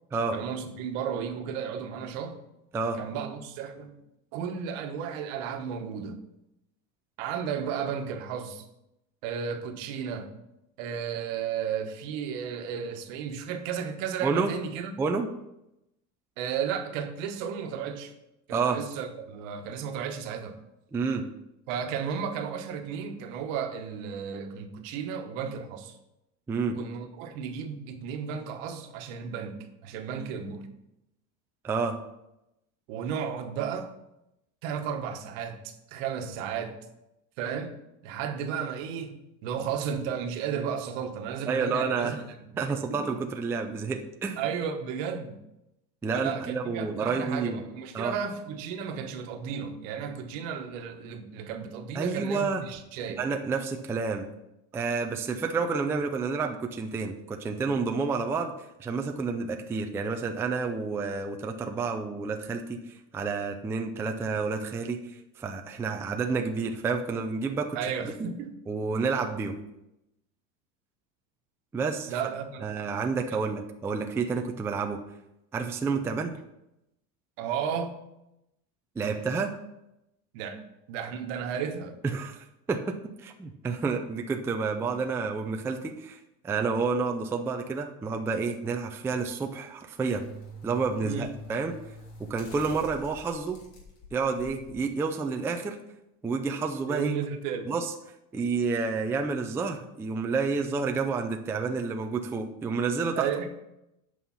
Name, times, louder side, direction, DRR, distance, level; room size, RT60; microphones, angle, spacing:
voice 1, 0.3-2.4 2.9-4.0 4.3-6.2 7.2-8.6 9.2-10.3 10.8-14.9 16.4-18.1 18.5-20.6 21.7-25.9 26.7-30.7 32.9-33.9 34.6-36.8 37.4-37.7 38.0-39.2 39.4-42.3 42.5-43.1 44.4-45.4 46.1-53.2 67.7-68.5 72.1-72.7 73.3-73.4 77.4-77.9 80.3-80.6 80.9-82.0 91.0-91.3 96.9-97.7 103.1-103.5, right 7 dB, 70° right, 6 dB, 1.3 m, -33 dB
voice 2, 14.2-14.5 15.0-15.3 18.5-18.8 20.9-21.3 26.5-26.8 31.6-32.0 41.5-42.2 42.6-44.4 46.0-47.7 47.9-48.2 51.9-52.6 53.2-54.3 54.7-58.5 58.8-67.8 68.0-68.1 68.7-69.6 71.7-72.2 72.6-75.0 75.5-76.3 79.0-79.6 82.0-86.2 86.4-90.2 90.6-91.8 92.2-93.6 94.1-95.8 96.2-97.1 97.7-97.9 98.3-103.5, right 4 dB, 5° right, 5 dB, 0.3 m, -29 dB
sound 1, 90.1-94.7 95.2-95.3, left 1 dB, 75° left, 3.2 m, -46 dB
8.6 x 5.6 x 5.7 m, 0.87 s
supercardioid pair, 145°, 39 cm